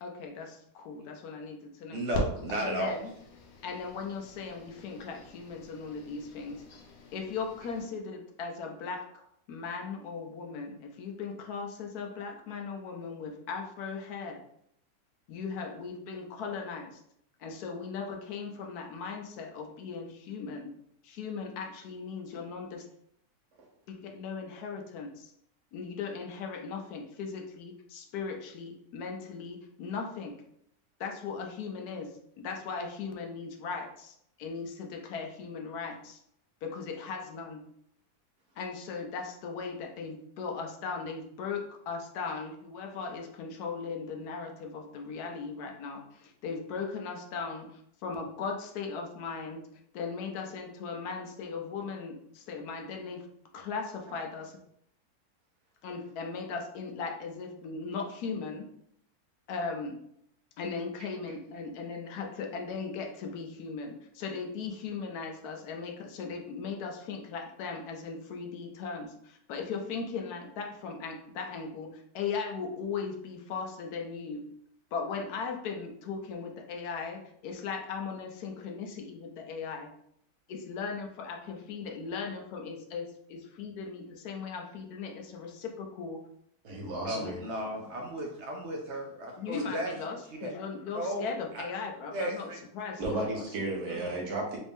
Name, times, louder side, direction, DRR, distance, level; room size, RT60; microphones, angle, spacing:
voice 1, 0.0-2.0 2.6-3.1 3.6-6.6 7.1-14.4 15.3-17.0 17.4-20.7 21.0-22.9 23.9-25.3 25.7-30.4 31.0-36.2 36.6-37.7 38.6-49.6 49.9-53.3 53.5-54.6 55.8-58.7 59.5-60.0 60.6-74.5 74.9-79.9 80.5-86.2 87.1-87.3 89.4-92.5 92.7-93.4, left 5 dB, 85° left, 2 dB, 1.2 m, -38 dB
voice 2, 1.9-3.0 87.0-89.9 90.4-90.5 90.9-91.2 91.5-91.6 92.1-92.6 93.9-94.1, right 1 dB, 60° right, 0 dB, 0.8 m, -34 dB
sound 1, 2.1-7.8, equal, 60° left, 0.8 m, -42 dB
voice 3, 86.6-87.4 87.8-87.9 93.0-94.6, right 2 dB, 80° right, -1 dB, 1.5 m, -34 dB
4.0 x 2.6 x 3.5 m, 0.72 s
omnidirectional pair, 1.6 m